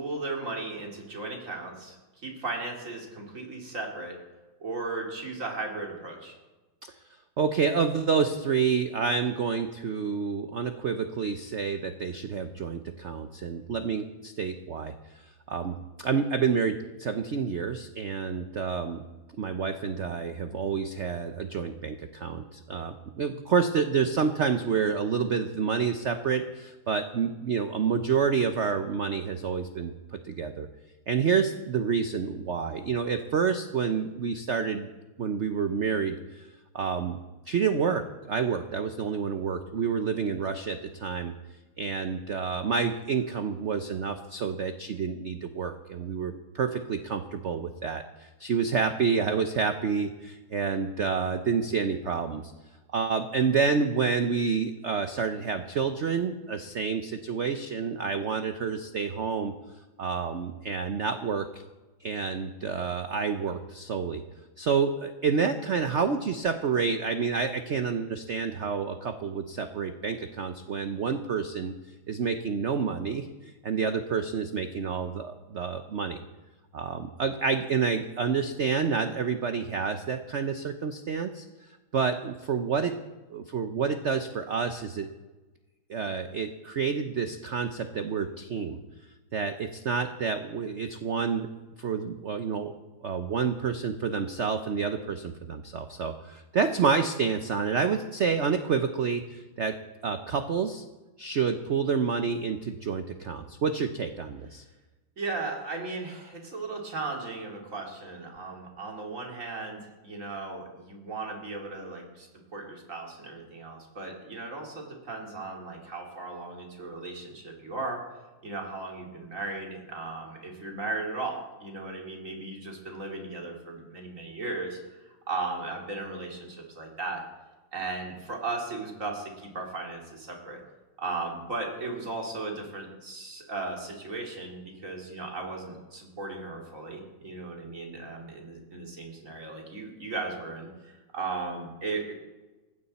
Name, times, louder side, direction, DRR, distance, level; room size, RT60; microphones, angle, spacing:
voice 1, 0.0-2.0 2.2-4.2 4.6-6.4 105.2-118.0 118.4-127.2 127.7-130.6 131.0-142.1, right 3 dB, 40° right, 0 dB, 3.2 m, -36 dB
voice 2, 7.4-15.2 15.5-19.0 19.4-29.9 30.3-30.7 31.1-34.9 35.2-36.5 36.7-37.2 37.5-41.3 41.8-52.4 52.9-59.5 60.0-61.6 62.0-64.2 64.6-71.7 72.1-76.2 76.7-81.4 81.9-82.9 83.3-85.1 85.9-88.8 89.3-91.5 91.8-92.7 93.0-99.8 100.0-100.8 101.2-104.6, right 6 dB, 60° right, 8 dB, 0.7 m, -28 dB
20.0 x 15.5 x 4.2 m, 1.2 s
omnidirectional pair, 2.1 m